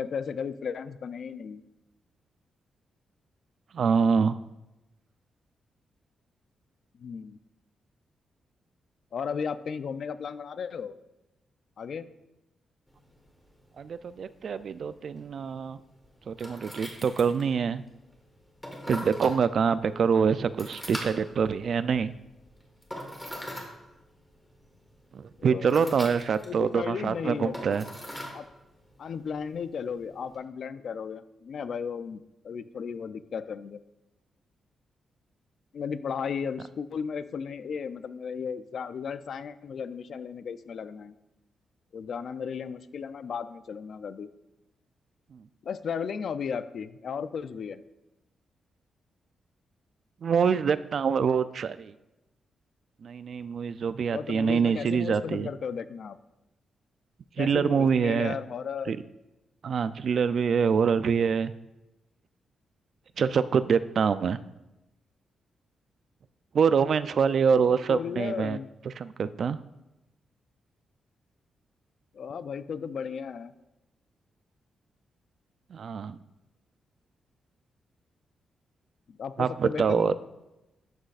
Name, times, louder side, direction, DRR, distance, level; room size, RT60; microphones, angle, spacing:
voice 1, 0.0-1.6 6.9-7.4 9.1-11.0 11.8-12.1 25.4-26.0 26.4-27.6 28.3-28.5 29.0-33.8 35.7-41.1 41.9-44.3 45.6-47.8 54.1-56.2 57.4-58.9 67.6-68.7 72.1-73.5 79.1-80.1, left 6 dB, 60° left, 13 dB, 0.4 m, -35 dB
voice 2, 3.7-4.4 13.8-15.8 16.3-17.8 18.9-22.1 25.1-27.9 45.3-45.4 50.2-51.9 53.0-55.5 57.4-58.4 58.9-59.0 59.6-61.5 63.2-64.4 66.5-68.6 68.9-69.6 75.7-76.2 79.4-80.1, right 6 dB, 55° right, 14 dB, 0.3 m, -25 dB
sound 1, 12.9-30.4, equal, 10° left, 1.5 m, -44 dB
12.5 x 6.4 x 2.4 m, 0.97 s
wide cardioid pair, 130°, 0 cm